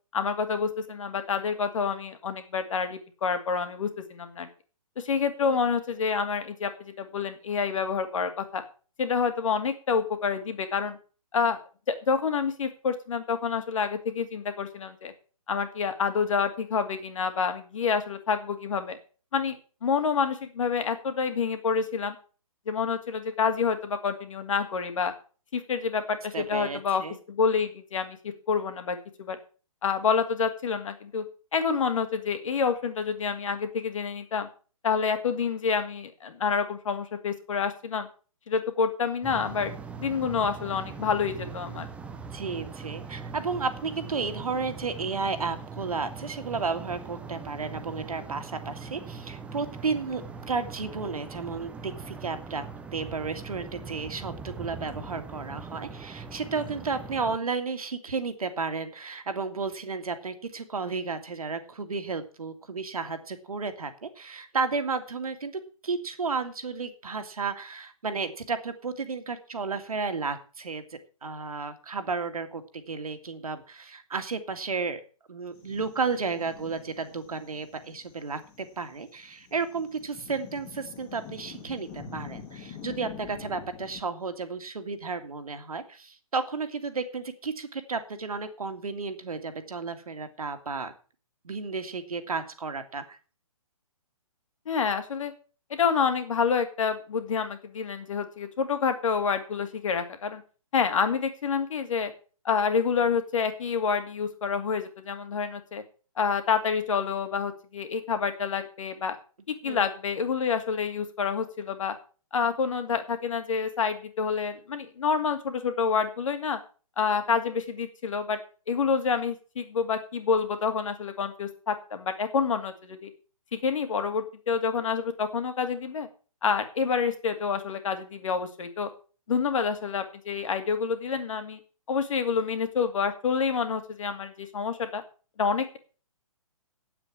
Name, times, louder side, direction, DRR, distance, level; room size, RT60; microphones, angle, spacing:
voice 1, 0.1-4.5 5.0-8.6 9.0-11.0 11.3-11.6 11.9-15.1 15.5-19.0 19.3-19.6 19.8-22.2 22.7-25.1 25.5-27.0 27.3-28.2 28.5-29.4 29.8-31.2 31.5-34.5 34.8-38.1 38.5-39.7 40.0-41.9 94.7-95.3 95.7-100.4 100.7-102.1 102.4-105.8 106.2-109.2 109.5-111.9 112.3-116.6 117.0-118.4 118.7-123.1 123.6-126.1 126.4-128.9 129.3-131.6 131.9-135.0 135.4-135.8, left 6 dB, 60° left, 8 dB, 2.4 m, -28 dB
voice 2, 26.3-27.2 42.3-52.6 52.9-75.0 75.3-78.4 78.8-90.9 91.4-93.2 109.6-109.9, right 4 dB, 80° right, 8 dB, 2.1 m, -33 dB
sound 1, 39.2-57.4, right 5 dB, 5° right, 0.7 m, -41 dB
sound 2, 75.5-84.0, left 6 dB, 25° left, 2.4 m, -46 dB
8.8 x 7.7 x 7.7 m, 0.38 s
hypercardioid pair, 140°, 18 cm